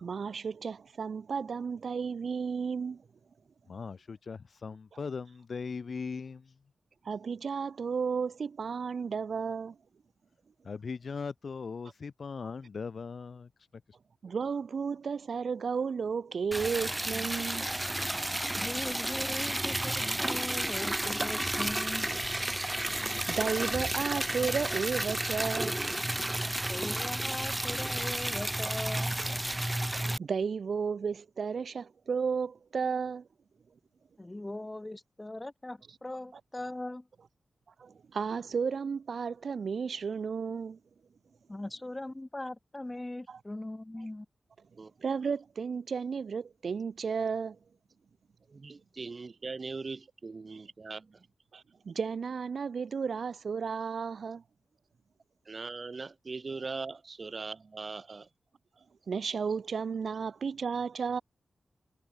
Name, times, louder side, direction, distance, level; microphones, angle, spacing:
voice 1, 0.0-3.0 7.0-9.8 14.2-17.7 22.8-22.9 23.3-25.8 29.9-33.3 36.3-36.4 37.8-40.8 43.3-43.4 45.0-47.6 51.5-54.4 59.1-61.2, right 6 dB, 70° right, 0.5 m, -33 dB
voice 2, 3.7-6.6 10.6-13.8, left 5 dB, 60° left, 1.4 m, -39 dB
Liquid, 16.5-30.2, right 1 dB, 15° right, 1.6 m, -32 dB
voice 3, 18.5-22.1 26.7-29.2 34.2-37.0 41.5-44.3, left 1 dB, 20° left, 1.9 m, -40 dB
voice 4, 48.5-51.2 55.4-58.3, right 4 dB, 45° right, 5.1 m, -40 dB
wide cardioid pair, 85°, 0 cm